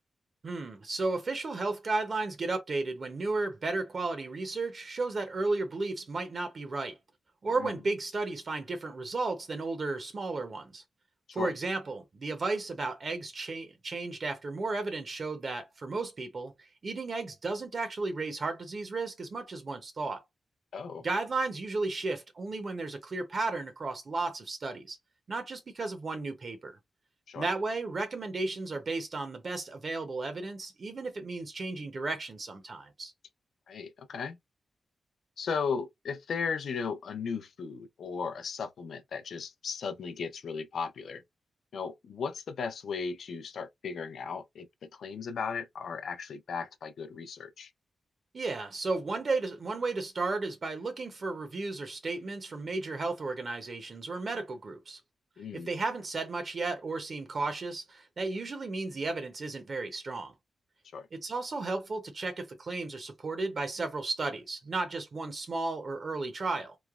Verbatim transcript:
Hmm. So official health guidelines get updated when newer, better quality research shows that earlier beliefs might not be right, or when Mm, big studies find different results than older, smaller ones. For sure. example, the advice about eggs cha- changed after more evidence showed that, for most people, eating eggs doesn't actually raise heart disease risk as much as once thought. Oh, Guidelines usually shift only when there's a clear pattern across lots of studies, not just because of one new paper. sure. That way, recommendations are based on the best available evidence, even if it means changing direction sometimes. Right. Okay. So if there's, you know, a new food or a supplement that just suddenly gets really popular, you know, what's the best way to start figuring out if the claims about it are actually backed by good research? Yeah, so one day to, one way to start is by looking for reviews or statements from major health organizations or medical groups. If Mm, they haven't said much yet or seem cautious, that usually means the evidence isn't very strong. sure. It's also helpful to check if the claims are supported by several studies, not just one small or early trial.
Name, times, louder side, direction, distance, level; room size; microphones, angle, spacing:
voice 1, 0.4-7.0 7.4-10.8 11.3-20.2 21.0-25.0 25.3-26.8 27.3-33.1 48.3-55.0 55.5-60.3 61.1-66.8, right 3 dB, 45° right, 0.6 m, -34 dB
voice 2, 20.7-21.0 27.3-27.5 33.7-34.4 35.4-41.2 41.7-47.7 55.4-55.7 60.9-61.1, left 5 dB, 75° left, 0.4 m, -36 dB
3.1 x 2.1 x 2.3 m
wide cardioid pair, 105°, 0 cm